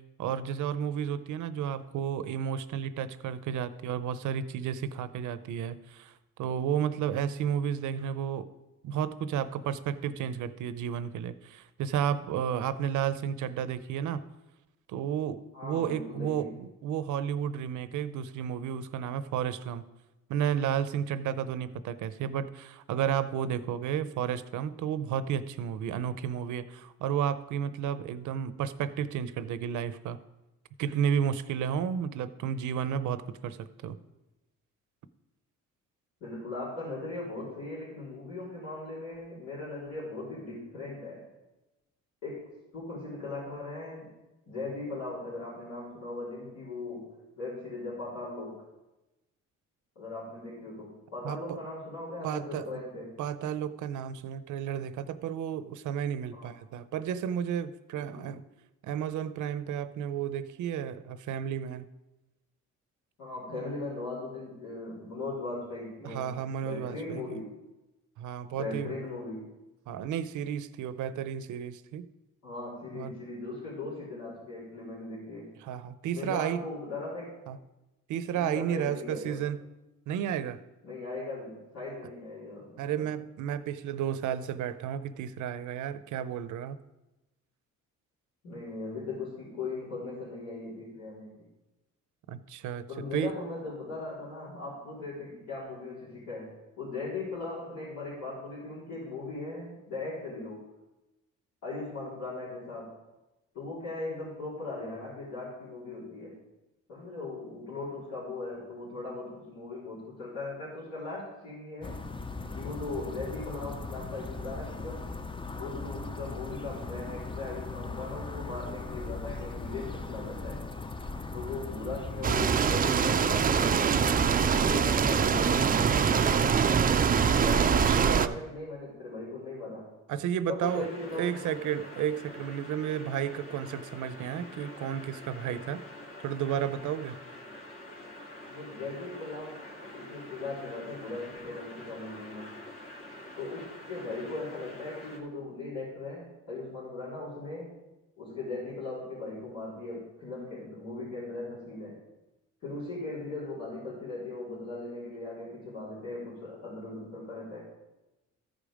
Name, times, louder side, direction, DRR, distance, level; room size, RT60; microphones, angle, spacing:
voice 1, 0.2-6.1 6.4-8.5 8.8-14.2 14.9-19.8 20.3-30.2 30.8-34.0 51.2-51.6 52.2-52.7 53.2-58.4 58.8-61.9 66.0-67.4 68.2-69.0 69.9-72.1 72.9-73.1 75.6-76.6 77.5-77.6 78.1-79.6 80.1-80.6 82.8-86.8 92.3-92.9 93.1-93.3 127.7-128.4 130.1-130.9 131.1-135.8 136.2-137.2, right 9 dB, 75° right, 13 dB, 0.6 m, -32 dB
voice 2, 15.5-16.5 36.2-41.3 42.2-44.1 44.5-48.6 50.0-53.2 56.3-56.5 58.0-58.3 63.2-67.5 68.5-69.5 72.4-75.5 76.1-77.3 78.4-79.4 80.8-83.1 88.4-91.3 92.9-100.7 101.6-103.0 103.5-106.4 106.9-112.0 112.5-115.3 115.5-120.7 121.3-127.0 127.4-129.9 130.5-131.5 138.5-142.6 143.4-147.8 148.2-152.0 152.6-157.6, left 3 dB, 85° left, -10 dB, 3.7 m, -39 dB
Ambience Mountain Outdoor Mirador Torrebaro, 111.8-126.4, left 3 dB, 15° left, 0.6 m, -39 dB
sound 1, 122.2-128.3, right 7 dB, 30° right, 0.4 m, -24 dB
sound 2, 130.6-145.2, left 1 dB, 45° left, 2.3 m, -46 dB
14.0 x 5.2 x 5.0 m, 1.0 s
cardioid pair, 90°, 30 cm